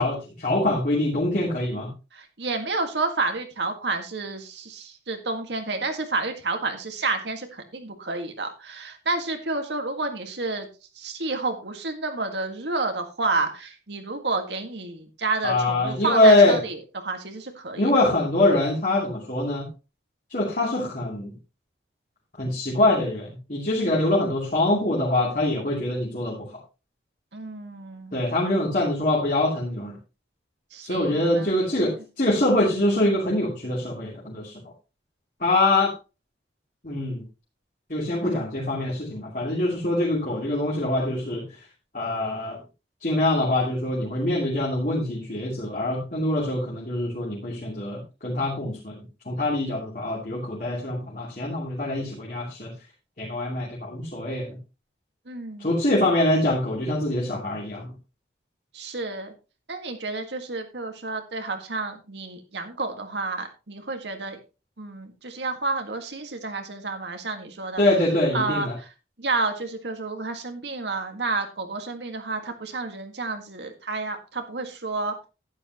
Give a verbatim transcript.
条条款规定冬天可以吗？也没有说法律条款是是是冬天可以，但是法律条款是夏天是肯定不可以的。但是，譬如说，如果你是气候不是那么的热的话，你如果给你家的宠物放在车里的话，呃、其实是可以的。因为很多人他怎么说呢？就他是很很奇怪的人，你即使给他留了很多窗户的话，他也会觉得你做的不好。嗯，对他们这种站着说话不腰疼那种人。所以我觉得这个这个这个社会其实是一个很扭曲的社会的，很多时候，他，嗯，就先不讲这方面的事情吧。反正就是说，这个狗这个东西的话，就是呃，尽量的话，就是说你会面对这样的问题抉择，而更多的时候可能就是说你会选择跟它共存。从他利益角度吧，啊，比如狗待在车上跑道，行，那我们就大家一起回家吃，点个外卖，对吧？无所谓的。嗯。从这方面来讲，狗就像自己的小孩一样。是。那你觉得就是，譬如说，对，好像你养狗的话，你会觉得，嗯，就是要花很多心思在它身上吗？像你说的，对对对，一定的。呃、要就是，譬如说，如果它生病了，那狗狗生病的话，它不像人这样子，它要它不会说，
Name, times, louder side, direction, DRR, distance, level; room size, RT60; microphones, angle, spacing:
voice 1, 0.0-1.9 15.4-16.6 17.8-19.7 20.3-21.3 22.4-26.5 28.1-30.0 30.8-34.5 35.4-35.9 36.8-37.2 37.9-41.4 41.9-42.6 43.0-48.9 49.2-52.7 53.2-54.6 55.6-57.9 67.8-68.7, left 1 dB, 45° left, -5 dB, 3.0 m, -24 dB
voice 2, 2.1-10.7 10.9-17.9 27.3-28.2 30.7-31.9 55.2-55.7 58.7-59.3 59.7-64.4 64.8-67.8 68.3-68.9 69.2-75.1, right 3 dB, 70° right, 5 dB, 1.8 m, -30 dB
11.0 x 10.0 x 3.0 m, 0.30 s
head